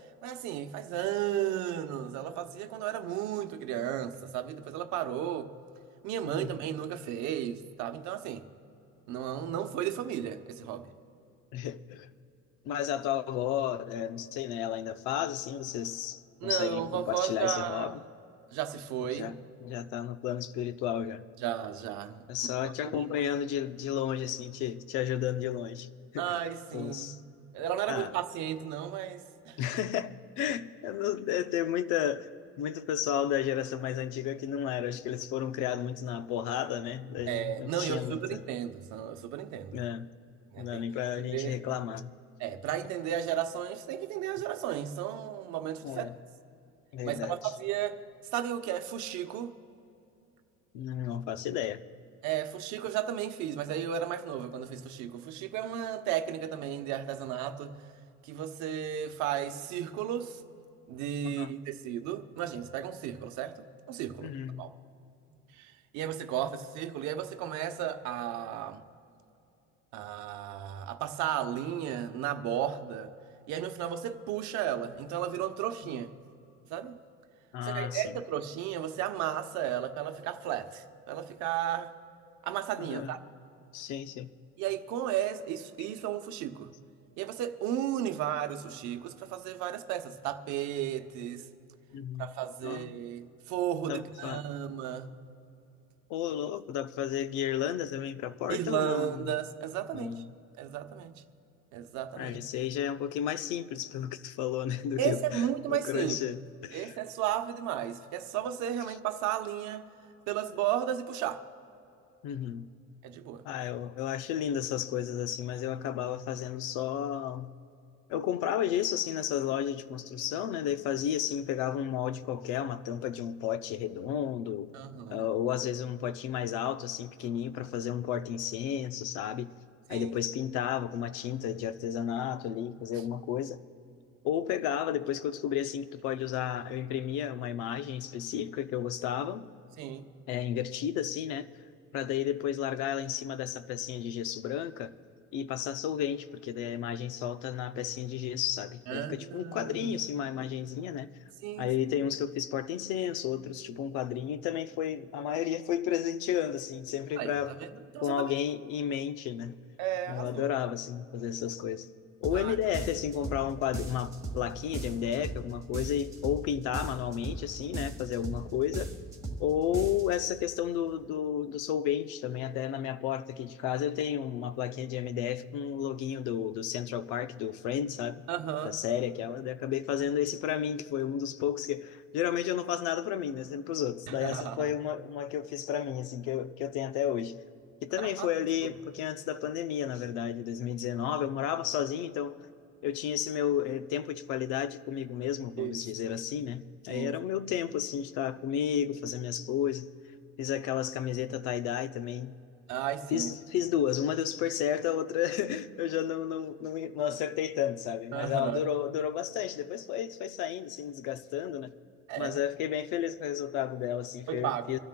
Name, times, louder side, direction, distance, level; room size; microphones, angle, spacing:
voice 1, 0.2-5.5 6.0-8.4 9.1-10.9 16.4-17.9 18.5-19.3 21.4-22.3 22.6-22.9 26.2-27.2 27.5-29.6 37.3-39.8 40.5-40.8 41.2-41.6 42.4-46.1 47.0-48.0 48.3-49.5 52.2-57.8 58.2-60.4 60.9-64.7 65.6-68.8 69.9-73.1 73.5-76.1 76.7-76.9 77.6-81.9 82.4-83.2 84.6-86.7 87.2-91.4 92.2-95.1 98.5-100.1 100.6-101.1 101.7-102.4 105.0-106.4 106.7-109.9 110.3-111.4 113.0-113.5 124.7-125.3 129.9-130.1 139.8-140.1 148.9-149.9 151.4-151.7 157.2-157.7 157.9-158.2 159.8-160.5 162.3-162.6 178.3-178.8 184.1-184.7 188.0-188.3 188.6-188.7 195.6-195.8 196.9-197.1 202.7-203.3 208.1-208.6 212.1-212.4 214.3-214.6, right 11 dB, 65° right, 0.8 m, -34 dB
voice 2, 6.2-6.6 11.5-12.1 12.6-18.0 19.1-21.2 22.3-25.9 26.1-26.4 26.7-27.2 27.9-28.1 29.6-32.3 32.6-38.4 39.7-40.1 40.6-42.1 45.8-46.2 46.9-47.5 50.7-51.8 61.2-61.5 64.2-64.7 77.5-78.1 82.8-83.1 83.7-84.3 91.9-92.3 92.6-93.0 93.9-94.4 96.1-99.4 99.9-100.3 102.2-107.0 112.2-112.7 113.4-117.5 118.1-124.7 125.1-129.5 129.9-133.6 134.2-139.5 140.3-141.5 141.9-144.9 145.3-151.1 151.6-157.6 158.0-159.6 160.1-161.9 162.2-168.9 169.4-178.2 178.6-187.4 187.8-192.4 192.8-199.9 200.4-202.4 203.1-211.7 212.2-214.8, left 10 dB, 75° left, 0.6 m, -32 dB
sound 1, 162.2-162.4 162.7-163.4 163.7-164.4 164.7-165.4 165.7-166.4 166.7-167.4 167.7-168.4 168.7-169.4 169.7-170.2, right 3 dB, 10° right, 1.4 m, -37 dB
26.0 x 13.0 x 2.2 m
cardioid pair, 155°, 31 cm